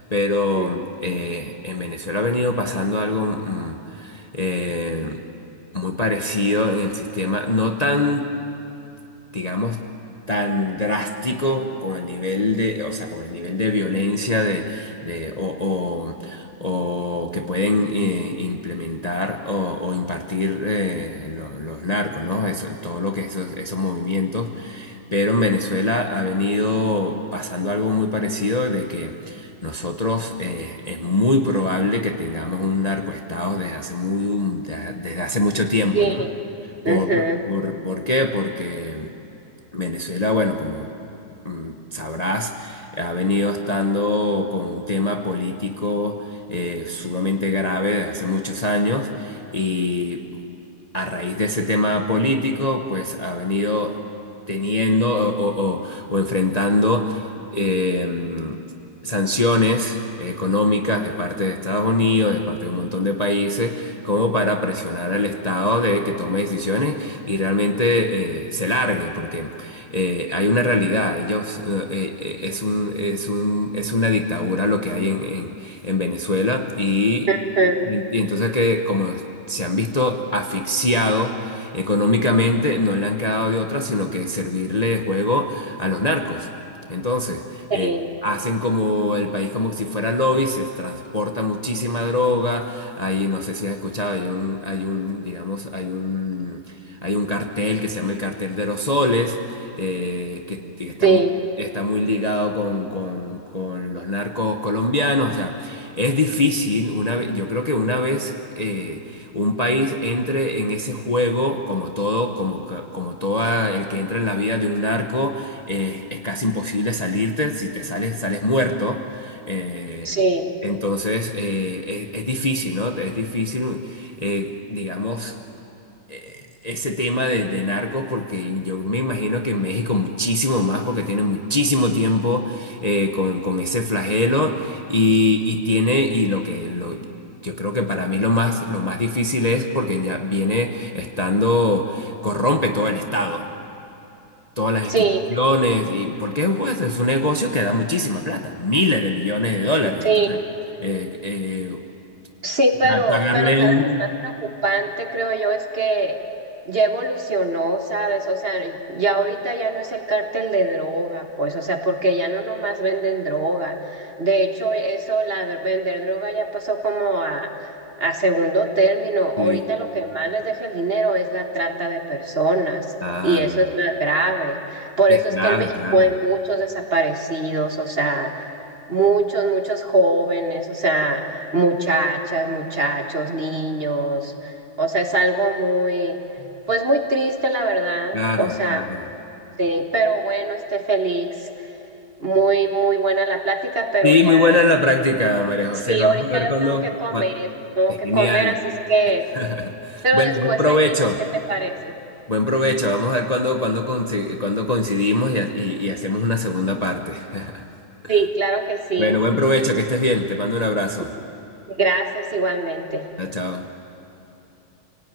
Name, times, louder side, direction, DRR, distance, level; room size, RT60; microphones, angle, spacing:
voice 1, 0.0-5.2 5.7-8.3 9.3-9.8 10.3-36.1 36.8-39.1 39.7-41.1 41.4-50.2 50.9-54.0 54.5-58.6 59.0-77.3 77.9-79.2 79.5-86.5 86.9-87.9 88.2-101.2 101.6-120.1 120.6-125.3 126.1-137.0 137.4-143.5 144.6-144.9 145.3-150.4 150.8-151.8 152.9-154.0 169.4-169.6 173.0-173.6 175.1-176.1 188.1-189.1 194.0-197.3 197.9-198.5 199.3-201.2 202.3-207.7 208.0-208.1 209.0-211.1 213.2-213.7, left 2 dB, 25° left, 3 dB, 1.0 m, -23 dB
voice 2, 35.9-36.3 36.8-37.4 77.3-77.9 87.7-88.1 101.0-101.3 120.0-120.5 144.9-145.2 150.0-150.3 152.4-153.7 154.0-156.2 156.7-167.7 168.0-172.9 173.2-178.5 178.9-186.2 186.7-188.8 189.6-191.7 192.2-194.6 195.9-197.5 197.7-198.6 198.9-199.2 200.0-201.0 201.5-201.9 208.1-209.1 211.8-213.1, right 2 dB, 35° right, 5 dB, 1.6 m, -22 dB
28.5 x 18.5 x 9.2 m, 3.0 s
omnidirectional pair, 1.8 m